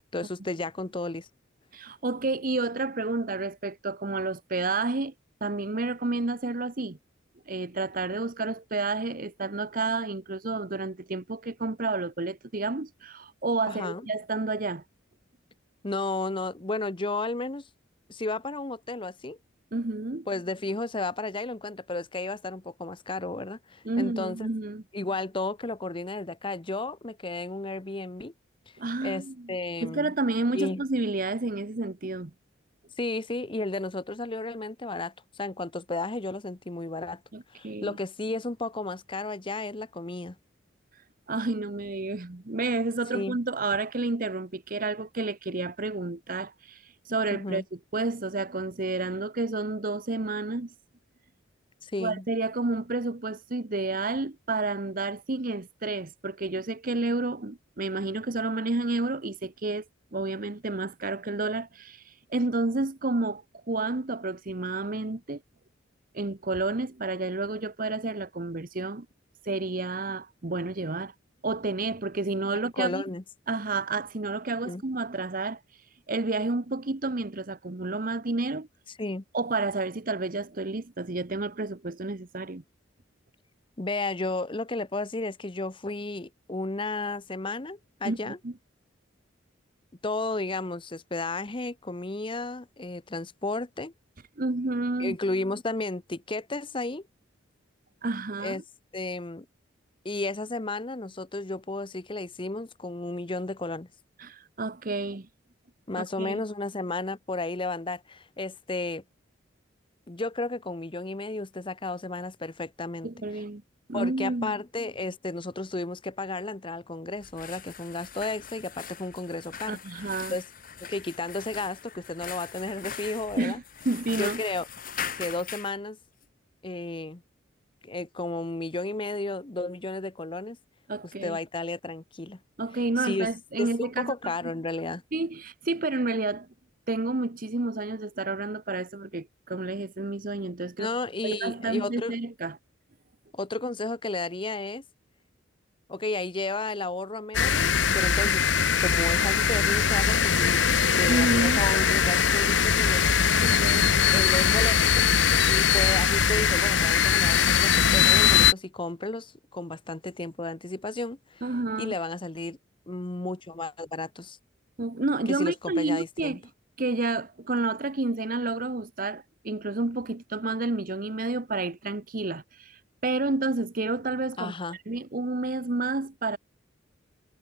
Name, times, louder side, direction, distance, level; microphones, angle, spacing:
voice 1, 0.1-1.3 13.7-14.0 15.8-17.7 18.1-19.4 20.3-24.5 24.9-28.3 28.7-28.8 29.0-30.1 30.5-30.8 33.0-37.2 37.5-40.3 43.1-43.4 47.3-47.6 51.8-52.2 72.7-73.2 74.6-74.8 79.0-79.2 83.8-88.4 90.0-93.9 95.0-97.0 98.4-98.6 98.9-99.5 100.0-103.9 105.9-109.0 110.1-113.4 113.9-120.4 120.8-123.6 124.2-124.7 125.2-126.0 126.6-127.2 127.8-130.6 131.2-132.4 133.0-133.3 133.6-135.0 140.8-142.1 143.3-144.8 145.9-148.5 148.8-153.1 154.1-155.1 155.5-161.5 161.8-162.6 162.9-164.4 165.3-166.4 174.4-174.8, left 2 dB, 25° left, 0.8 m, -33 dB
voice 2, 1.7-5.1 5.4-7.0 7.5-14.8 19.7-20.3 23.8-24.8 28.8-32.3 37.3-38.0 41.3-46.8 47.1-50.7 52.0-59.8 60.1-62.0 62.3-65.4 66.1-69.1 69.5-71.1 71.4-73.0 73.5-75.6 76.1-78.7 79.3-82.6 88.0-88.5 94.4-95.2 98.0-98.6 104.2-105.3 106.0-106.4 113.0-113.6 113.9-114.6 119.7-120.4 123.4-124.4 130.9-131.4 132.6-134.3 135.1-136.5 136.9-140.9 141.2-142.6 151.1-151.6 153.4-153.9 161.4-161.9 164.8-166.4 166.8-174.5 174.9-176.4, right 3 dB, 45° right, 1.0 m, -30 dB
sound 1, 117.2-125.7, left 8 dB, 45° left, 3.4 m, -40 dB
sound 2, 147.3-158.5, left 7 dB, 65° left, 1.2 m, -21 dB
head